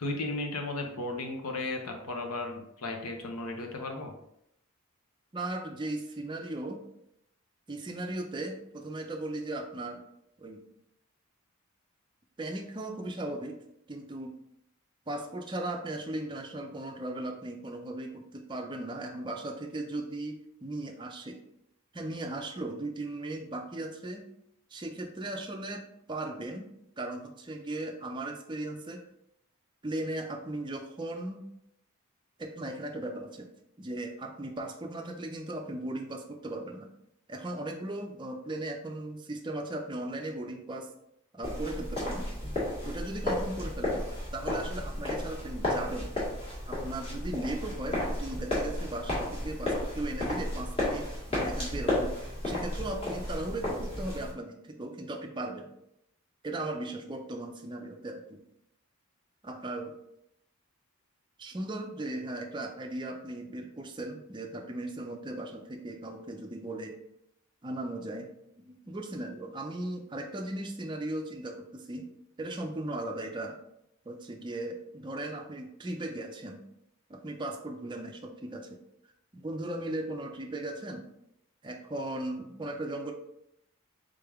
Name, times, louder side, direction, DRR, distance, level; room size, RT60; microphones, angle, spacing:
voice 1, 0.0-4.1, left 2 dB, 85° left, 3 dB, 0.8 m, -35 dB
voice 2, 5.3-6.8 7.7-10.0 10.4-10.6 12.4-13.6 13.9-14.3 15.1-21.4 21.9-24.2 24.7-26.6 27.0-29.0 29.8-31.4 32.4-33.5 33.8-36.9 37.3-40.9 41.3-42.3 42.8-44.0 44.3-46.1 46.6-52.1 52.4-55.7 56.4-58.4 59.4-59.9 61.4-66.9 67.6-68.3 68.6-72.0 72.4-73.6 74.1-76.6 77.1-78.8 79.3-81.0 81.6-83.1, right 1 dB, 20° right, 3 dB, 0.4 m, -37 dB
pasos - foot steps, 41.4-54.3, left 1 dB, 25° left, 1.6 m, -33 dB
3.7 x 3.4 x 3.5 m, 0.79 s
head